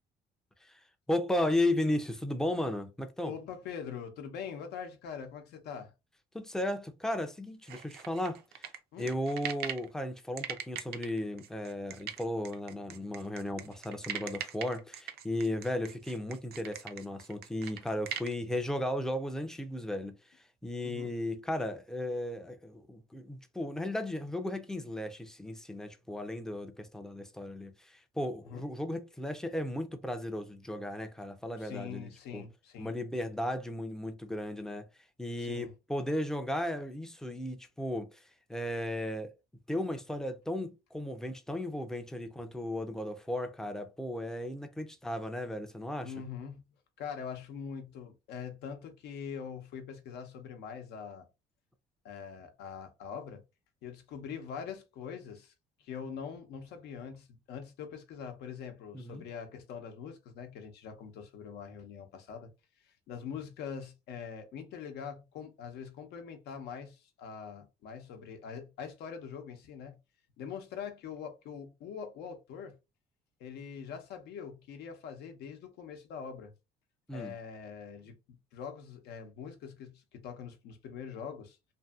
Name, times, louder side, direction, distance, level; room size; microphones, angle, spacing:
voice 1, 1.1-3.3 6.3-8.7 9.0-20.2 20.6-32.5 32.8-34.9 35.2-38.2 38.5-39.3 39.7-46.1 58.9-59.2 77.1-77.3, left 1 dB, 5° left, 0.4 m, -35 dB
voice 2, 3.2-5.9 8.9-9.1 14.5-14.6 20.8-21.1 28.5-28.6 31.6-32.9 35.4-35.7 46.0-46.6 47.0-51.3 52.0-53.4 53.8-55.5 55.8-62.5 62.8-70.0 70.4-72.7 73.4-76.5 77.1-81.6, left 7 dB, 75° left, 0.7 m, -43 dB
sound 1, 7.7-9.9 10.4-18.3, right 9 dB, 70° right, 0.5 m, -40 dB
2.6 x 2.6 x 2.3 m
cardioid pair, 110°, 17 cm